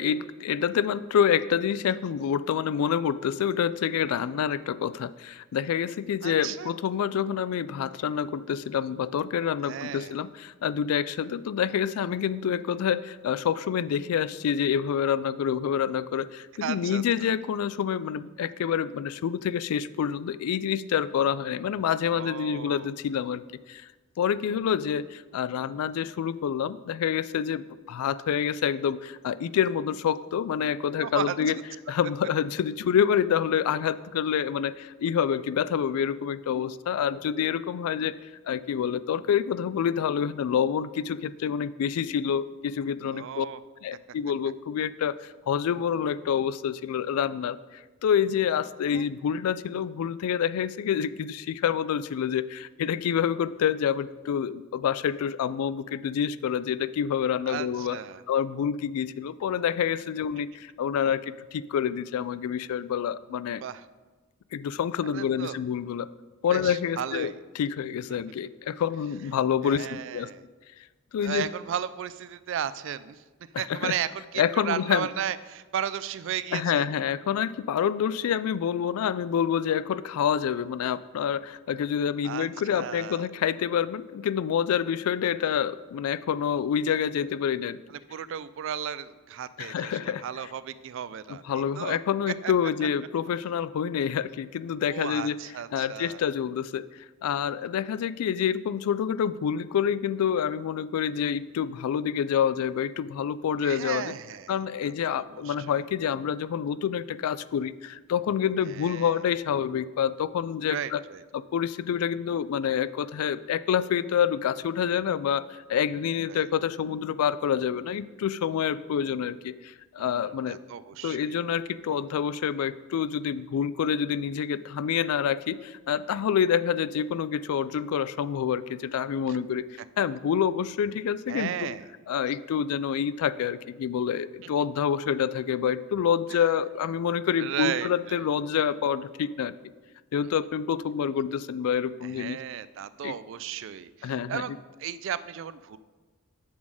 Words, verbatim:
এট এটাতে মাত্র একটা জিনিস এখন বর্তমানে মনে পড়তেছে। ওটা হচ্ছে গিয়ে রান্নার একটা কথা। দেখা গেছে কি যে আচ্ছা। প্রথম বার যখন আমি ভাত রান্না করতেছিলাম বা তরকারি রান্না হ্যাঁ। করতেছিলাম আ দুই টা একসাথে। তো দেখা গেছে আমি কিন্তু এক কথায় আ সবসময় দেখে আসছি যে এভাবে রান্না করে, ওভাবে রান্না করে। কিন্তু আচ্ছা, নিজে আচ্ছা। যে কোনো সময় মানে একেবারে মানে শুরু থেকে শেষ পর্যন্ত এই জিনিসটা আর করা হয় নাই। মানে মাঝে, মাঝে ও! জিনিসগুলাতে ছিলাম আরকি। পরে কি হলো যে আ রান্না যে শুরু করলাম, দেখা গেছে যে ভাত হয়ে গেছে একদম আ ইটের মতো শক্ত। মানে এক কথায় ও কারোর দিকে আচ্ছা, আচ্ছা। আ যদি ছুঁড়ে মারি তাহলে আঘাত করলে মানে ই হবে আরকি ব্যথা পাবে এরকম একটা অবস্থা। আর যদি এরকম হয় যে আ কি বলে তরকারির কথা বলি তাহলে ওখানে লবণ কিছু ক্ষেত্রে অনেক বেশি ছিল, কিছু ক্ষেত্রে অনেক কম। ও! মানে কি বলবো খুবই একটা হযবরল একটা অবস্থা ছিল রান্নার। তো এই যে আস্তে এই যে ভুলটা ছিল, ভুল থেকে দেখা গেছে কি যে কিছু শিখার মতো ছিল যে এটা কিভাবে করতে হয় যে আবার একটু বাসায় একটু আম্মু-আব্বুকে একটু জিজ্ঞেস করা যে এটা কিভাবে রান্না করব বা আচ্ছা। আমার ভুল কি, কি ছিল। পরে দেখা গেছে যে উনি উনারা আরকি একটু ঠিক করে দিয়েছে আমাকে বিষয়গুলা মানে বাহ! একটু সংশোধন তাহলে করে তো দিছে ভুলগুলা। পরে বেশ দেখা গেছে ভালোই। ঠিক হয়ে গেছে আরকি। এখন ভালো পরিস্থিতিতে হ্যাঁ। আছি। তো এই আ যে এখন ভালো পরিস্থিতিতে আছেন। মানে এখন কি একটু এখন হ্যাঁ রান্না-বান্নায় পারদর্শী হয়ে হ্যাঁ, গিয়েছেন? হ্যাঁ, এখন আর কি পারদর্শী আমি বলব না। আমি বলব যে এখন খাওয়া যাবে। মানে আপনার আকে যদি আমি ইনভাইট করি আচ্ছা। আপনি এক কথায় খাইতে পারবেন। কিন্তু মজার বিষয়টা এটা মানে এখনো ওই জায়গায় যাইতে পারি নাই আরকি। মানে পুরোটা উপর আল্লাহর হাতে যে আসলে ভালো হবে কি হবে না। এই ভালো তো? এখনো একটু ওই যে প্রফেশনাল হই নাই আরকি। কিন্তু ও দেখা যায় যে আচ্ছা, আ আচ্ছা। চেষ্টা চলতেছে। আর দেখা যায় কি যে এরকম ছোটখাটো ভুল করেই কিন্তু আমি মনে করি যে একটু ভালো দিকে যাওয়া যায় বা একটু ভালো পর্যায়ে যাওয়া হ্যাঁ, যায়। হ্যাঁ। কারণ এই তা যে তো আ মানে হয় অবশ্যই। কি যে আমরা যখন নতুন একটা কাজ করি তখন কিন্তু ভুল হ্যাঁ। হওয়াটাই স্বাভাবিক বা তখন যে একটা রাইট, রাইট। আ পরিস্থিতি ওইটা কিন্তু মানে এক কথায় এক লাফেই তো আর গাছে ওঠা যায় না বা একদিনেই তো এক রাইট। কথায় সমুদ্র পার করা যাবে না। একটু সময়ের প্রয়োজন আরকি। আ মানে তা তো তো অবশ্যই। এজন্য আরকি একটু অধ্যাবসায় বা একটু যদি ভুল করে যদি নিজেকে থামিয়ে না রাখি, আ তাহলেই দেখা যায় যেকোনো কিছু অর্জন করা সম্ভব আরকি যেটা আমি মনে করি। হ্যাঁ, ভুল অবশ্যই ঠিক আছে কিন্তু হ্যাঁ। আ একটু যেন ই থাকে আরকি কি বলে একটু অধ্যাবসায়টা থাকে বা একটু লজ্জা আমি মনে করি ভুল রাইট, করাতে রাইট। লজ্জা পাওয়াটা ঠিক না আরকি। যেহেতু আপনি প্রথম বার করতেছেন বা এরকম জিনিস। হ্যাঁ, তা তো এক অবশ্যই। হ্যাঁ, হ্যাঁ, এবং এই যে আপনি যখন ভুল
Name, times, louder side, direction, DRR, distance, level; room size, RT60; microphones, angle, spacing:
voice 1, 0.0-23.4 23.7-23.9 24.2-31.5 31.9-38.1 38.5-43.5 43.8-58.0 58.3-63.6 64.5-66.1 66.4-70.3 71.1-71.5 73.5-73.9 74.4-75.1 76.5-87.8 89.6-90.2 91.5-95.4 95.7-96.8 97.2-104.1 104.5-111.0 111.3-120.6 121.0-129.6 130.0-131.7 132.1-139.5 140.1-142.4 143.0-143.1 144.0-144.4, left 8 dB, 85° left, 17 dB, 0.3 m, -27 dB
voice 2, 6.2-6.7 9.6-10.2 16.6-17.3 22.1-22.9 31.0-31.3 43.1-43.6 48.9-49.1 57.5-58.2 63.6-63.9 65.0-65.6 66.5-67.4 69.6-70.4 71.2-73.2 73.6-76.9 82.2-83.3 87.9-92.0 92.4-92.5 94.9-96.2 103.6-104.5 105.0-105.8 108.7-109.2 110.7-111.2 116.3-116.4 120.0-121.3 129.3-129.4 131.3-131.9 137.4-138.3 142.0-145.8, right 9 dB, 60° right, 16 dB, 0.3 m, -35 dB
7.2 x 6.2 x 4.8 m, 1.3 s
head